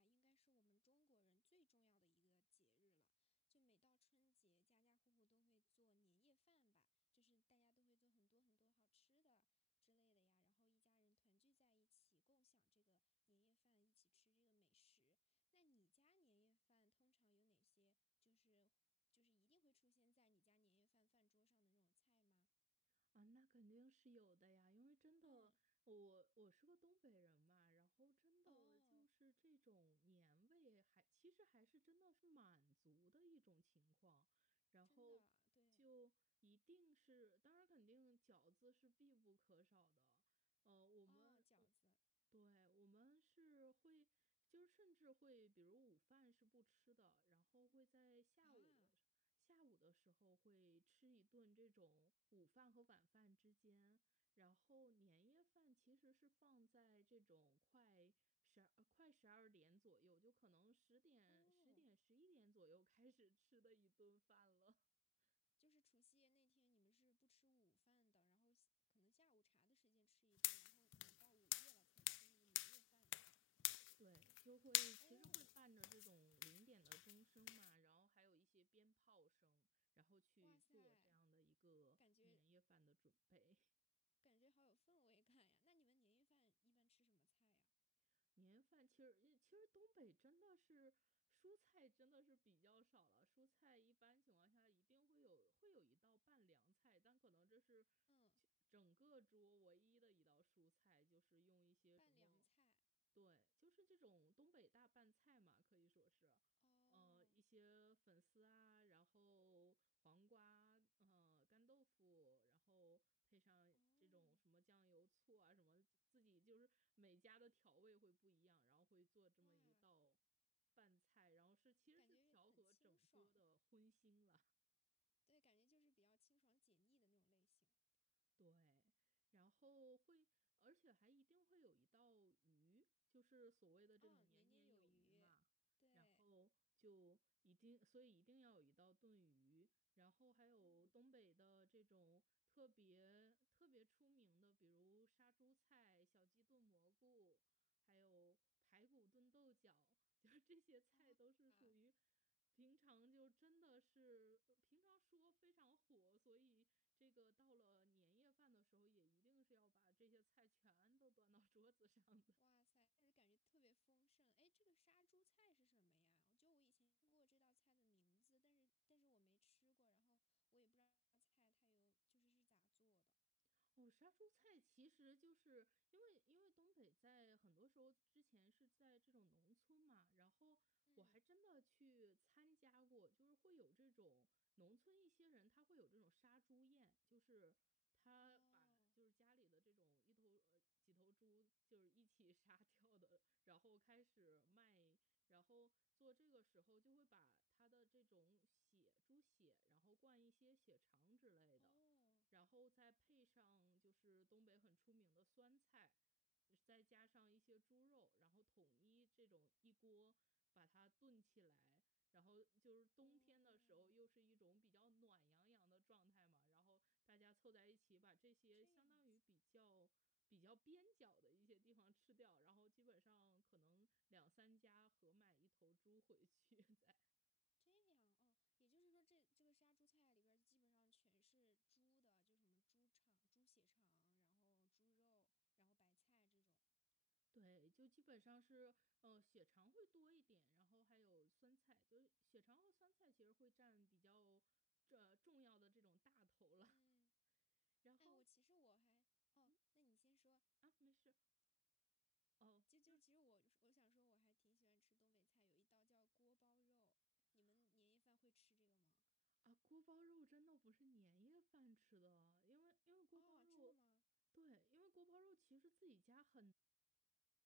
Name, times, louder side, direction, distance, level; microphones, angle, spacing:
voice 1, 0.0-18.8 19.1-22.5 25.2-25.6 28.4-29.1 34.8-35.8 41.1-42.0 48.4-48.9 61.3-61.8 65.6-73.4 75.0-75.5 80.4-81.2 82.0-82.4 84.2-87.7 98.1-98.4 102.0-102.8 106.6-107.4 113.7-114.4 119.4-119.9 122.0-123.4 125.3-127.7 134.0-135.4 135.8-136.2 140.6-140.9 150.9-151.2 151.5-151.7 162.4-173.1 180.9-181.2 188.2-188.9 201.6-202.3 213.0-214.0 218.6-219.0 227.6-235.3 235.6-236.6 246.7-247.1 248.0-249.1 249.3-250.4 252.7-256.9 257.3-259.0 263.1-264.0, left 2 dB, 35° left, 5.9 m, -81 dB
voice 2, 22.9-35.2 35.7-41.7 42.3-48.9 49.4-64.9 65.2-65.4 73.7-83.7 88.1-98.1 98.4-102.4 103.1-106.4 106.9-115.9 116.1-120.2 120.8-124.5 128.4-135.4 135.9-136.5 136.8-147.4 147.8-162.4 173.5-187.6 187.9-201.8 202.3-205.9 206.5-211.8 212.1-219.9 220.3-227.1 237.3-244.6 244.9-246.8 247.3-247.4 247.8-248.2 249.5-249.6 250.6-251.2 252.4-253.0 259.2-263.8 264.3-266.5, right 3 dB, 40° right, 0.7 m, -72 dB
sound 1, 70.4-72.3 72.5-73.3 73.6-74.4 74.7-77.7, left 18 dB, 85° left, 0.4 m, -47 dB
head